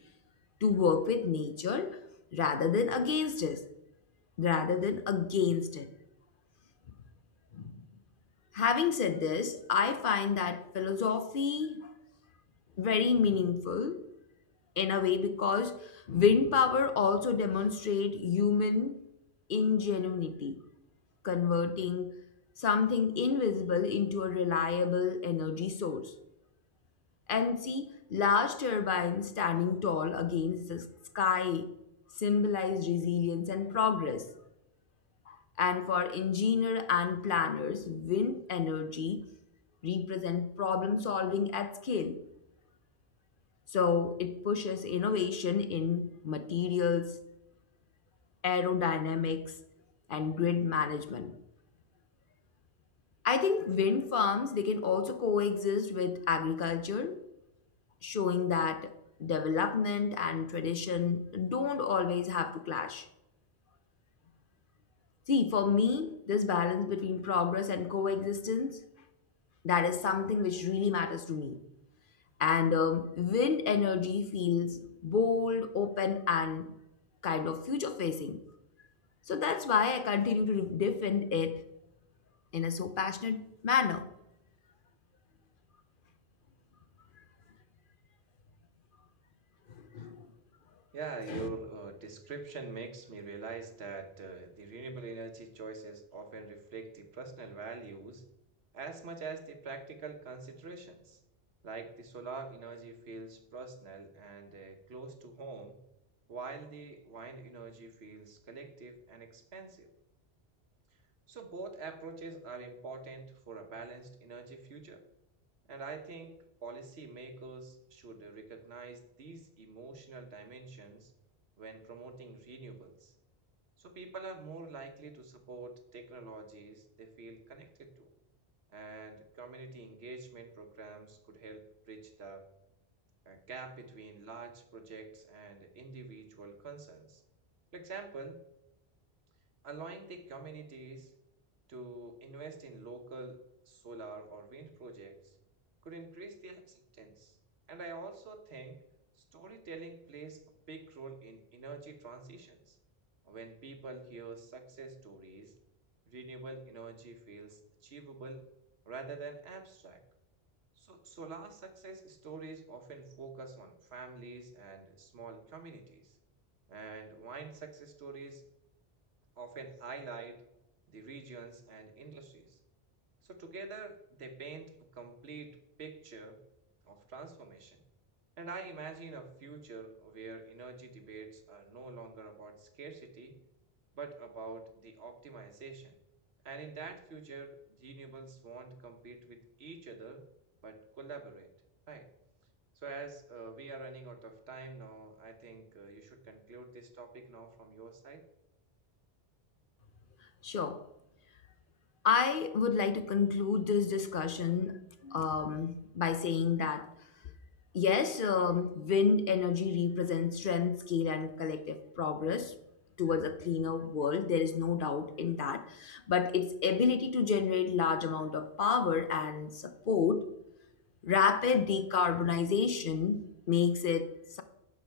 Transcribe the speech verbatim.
to work with nature rather than against it, rather than against it. Having said this, I find that philosophy very meaningful in a way because wind power also demonstrate human ingenuity, converting something invisible into a reliable energy source. And see, large turbines standing tall against the sky symbolize resilience and progress. And for engineer and planners, wind energy represent problem solving at scale. So it pushes innovation in materials, aerodynamics, and grid management. I think wind farms they can also coexist with agriculture, showing that development and tradition don't always have to clash. See, for me, this balance between progress and coexistence, that is something which really matters to me. And um, wind energy feels bold, open, and kind of future facing. So that's why I continue to defend it in a so passionate manner. Yeah, your uh, description makes me realize that uh, the renewable energy choices often reflect the personal values as much as the practical considerations. Like the solar energy feels personal and uh, close to home, while the wind energy feels collective and expensive. So, both approaches are important for a balanced energy future. And I think policymakers should recognize these emotional dimensions when promoting renewables. So people are more likely to support technologies they feel connected to. And community engagement programs could help bridge the uh, gap between large projects and individual concerns. For example, allowing the communities to invest in local solar or wind projects could increase the acceptance. And I also think storytelling plays a big role in energy transitions. When people hear success stories, renewable energy feels achievable rather than abstract. So, solar success stories often focus on families and small communities, and wind success stories often highlight the regions and industries. So, together, they paint a complete picture of transformation. And I imagine a future where energy debates are no longer about scarcity, but about the optimization. And in that future, renewables won't compete with each other, but collaborate, right? So, as uh, we are running out of time now, I think uh, you should conclude this topic now from your side. Sure. I would like to conclude this discussion um, by saying that yes, um, wind energy represents strength, scale, and collective progress towards a cleaner world. There is no doubt in that. But its ability to generate large amount of power and support rapid decarbonization makes it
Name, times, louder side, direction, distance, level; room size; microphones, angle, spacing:
voice 1, 0.6-2.0 2.3-3.6 4.4-5.9 7.5-7.8 8.5-11.9 12.8-14.0 14.8-19.0 19.5-20.6 21.2-22.1 22.6-26.1 27.3-30.9 31.1-31.7 32.2-34.3 35.3-39.2 39.8-42.2 43.7-47.2 48.4-49.5 50.1-51.3 53.2-57.2 58.0-58.9 59.2-63.1 65.3-68.8 69.6-71.6 72.4-76.7 77.2-78.4 79.3-81.6 82.5-84.1 89.7-90.3 91.3-91.4 200.4-200.8 202.0-206.9 207.7-212.5 213.0-220.3 221.0-224.4, left 6 dB, 55° left, 0.9 m, -29 dB
voice 2, 90.9-98.2 98.7-101.2 101.6-105.8 106.3-109.9 111.3-115.0 115.7-121.1 121.6-123.1 123.8-128.1 128.7-132.4 133.3-137.2 137.7-138.4 139.6-141.1 141.7-143.4 143.7-145.4 145.8-147.4 147.7-148.8 149.2-152.8 153.2-155.5 156.1-158.4 158.9-160.0 160.8-166.2 166.7-168.4 169.4-170.4 170.9-172.6 173.2-176.4 176.8-177.8 178.4-183.4 183.9-186.0 186.4-190.2 190.6-191.5 191.9-192.0 192.7-198.2, right 4 dB, 75° right, 1.3 m, -46 dB
10.5 x 6.4 x 4.5 m
omnidirectional pair, 1.1 m